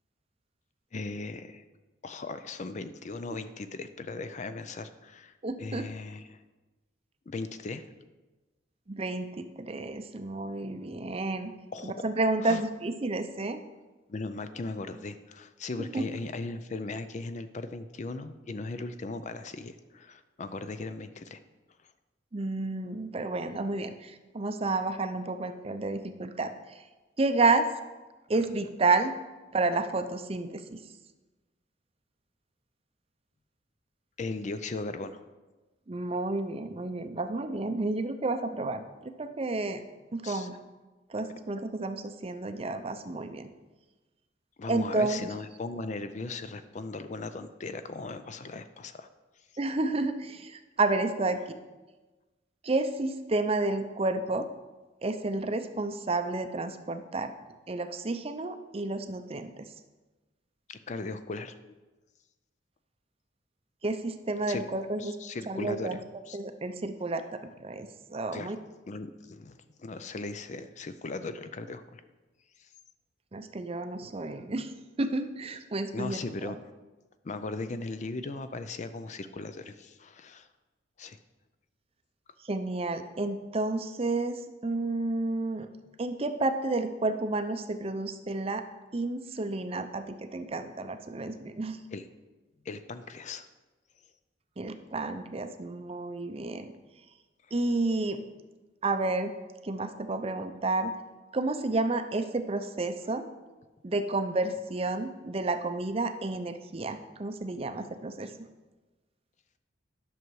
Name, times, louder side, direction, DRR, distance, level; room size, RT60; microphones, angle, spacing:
voice 1, 0.9-1.6 2.0-6.4 7.3-7.9 11.7-11.9 12.4-12.6 14.1-21.4 34.2-35.2 40.2-40.5 44.6-49.1 60.7-61.7 64.5-64.6 65.0-66.4 68.3-68.5 68.9-72.0 72.6-72.7 75.9-76.6 77.2-80.5 81.0-81.2 91.9-92.0 92.6-93.5, left 3 dB, 40° left, 11 dB, 0.4 m, -38 dB
voice 2, 5.4-5.8 8.9-11.5 11.8-13.6 15.8-16.0 22.3-26.8 27.2-27.7 28.3-29.2 29.5-30.8 35.9-39.8 40.1-40.6 41.1-43.5 44.7-45.2 49.6-51.4 52.6-54.5 55.0-57.3 57.7-59.7 63.8-65.2 65.5-66.0 66.3-68.6 73.3-74.7 75.0-76.5 82.4-85.7 86.0-88.6 88.9-91.8 94.6-96.7 97.5-98.2 98.8-99.3 99.6-100.9 101.3-103.3 103.8-108.3, right 2 dB, 30° right, 8 dB, 0.5 m, -30 dB
10.5 x 6.2 x 4.7 m, 1.2 s
head